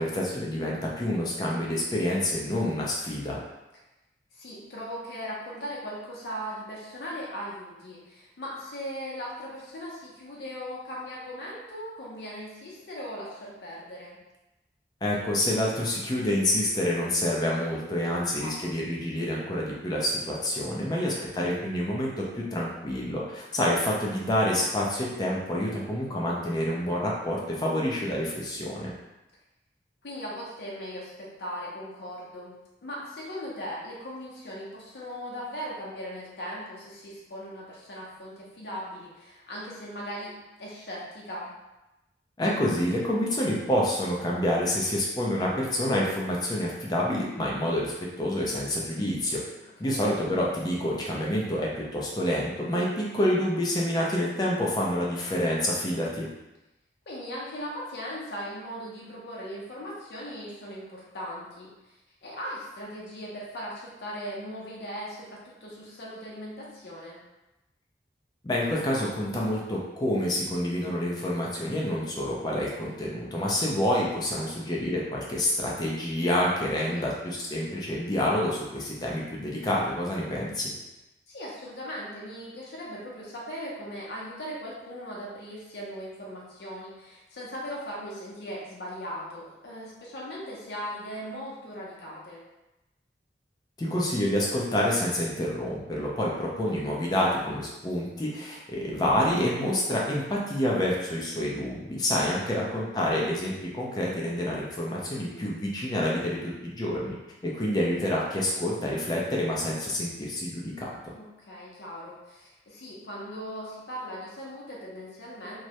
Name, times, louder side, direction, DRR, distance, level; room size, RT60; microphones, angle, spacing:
voice 1, 0.0-3.4 15.0-28.9 42.4-49.4 49.8-56.3 68.4-80.7 93.8-107.1 107.4-110.9, left 1 dB, 25° left, -3 dB, 0.4 m, -28 dB
voice 2, 4.3-14.2 18.1-18.9 20.8-21.0 30.0-41.5 43.6-43.7 49.8-50.0 57.1-61.7 62.2-67.2 74.3-74.5 76.9-77.1 81.3-92.4 102.1-102.7 111.1-115.6, equal, 70° left, -5 dB, 0.5 m, -39 dB
2.2 x 2.0 x 2.7 m, 0.98 s
head